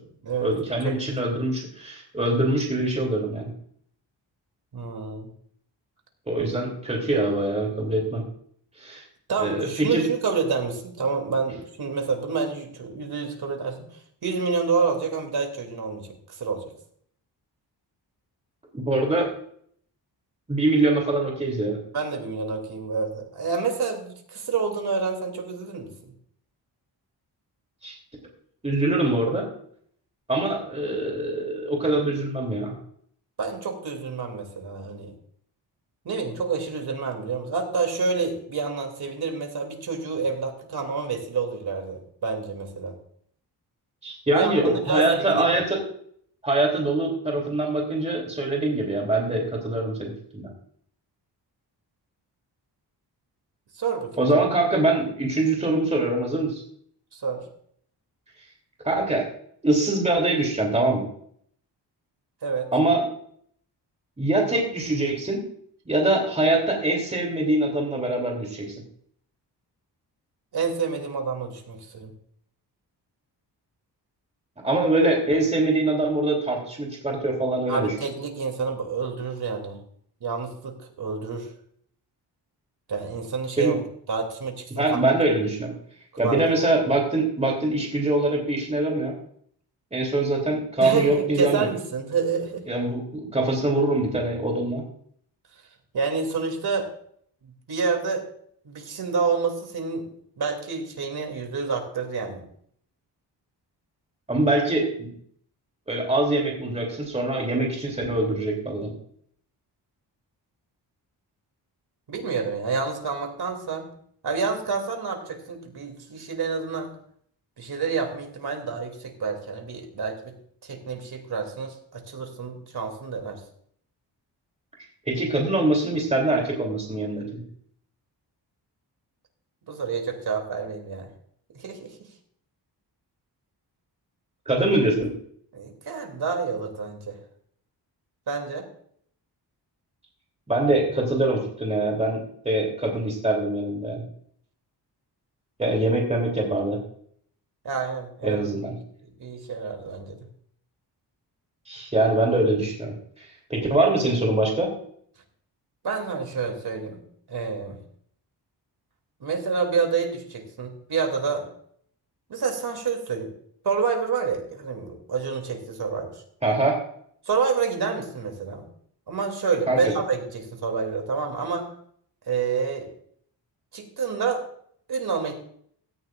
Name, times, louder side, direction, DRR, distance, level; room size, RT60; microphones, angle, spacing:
voice 1, 0.4-3.5 6.3-8.2 8.8-9.0 9.4-10.0 18.7-19.3 20.5-21.8 27.8-27.9 28.6-29.4 30.3-32.7 44.0-45.8 46.4-50.5 54.2-56.6 58.8-59.3 59.6-61.1 62.7-63.0 64.2-65.4 65.8-68.7 74.6-77.9 83.6-83.7 84.7-85.7 86.2-89.2 89.9-91.7 92.7-94.8 104.3-105.1 105.9-108.9 125.1-127.4 134.5-135.1 140.5-144.0 145.6-146.8 148.2-148.7 151.7-152.9 153.5-154.7 166.4-166.8 169.7-169.9, right 2 dB, 15° right, 0 dB, 3.1 m, -23 dB
voice 2, 4.7-5.3 9.3-13.9 14.2-16.6 21.9-25.9 33.4-35.1 36.0-42.9 44.3-45.5 53.7-54.4 57.1-57.4 62.4-62.7 70.5-72.1 77.7-79.8 80.2-81.5 82.9-83.8 84.1-84.8 86.2-86.4 90.8-92.6 95.9-96.9 97.7-98.3 98.6-100.0 100.4-102.5 112.1-113.9 114.2-116.9 117.6-120.3 120.6-123.4 129.7-131.1 131.5-131.9 135.5-137.2 138.3-138.6 147.6-148.6 149.0-150.2 155.8-157.0 157.3-157.8 159.2-161.5 162.3-163.3 163.6-166.2 167.2-168.6 169.1-171.7 172.3-172.9 173.7-174.5 174.9-175.4, right 5 dB, 60° right, 4 dB, 2.9 m, -28 dB
17.0 x 14.0 x 2.5 m, 0.63 s
wide cardioid pair, 135°, 42 cm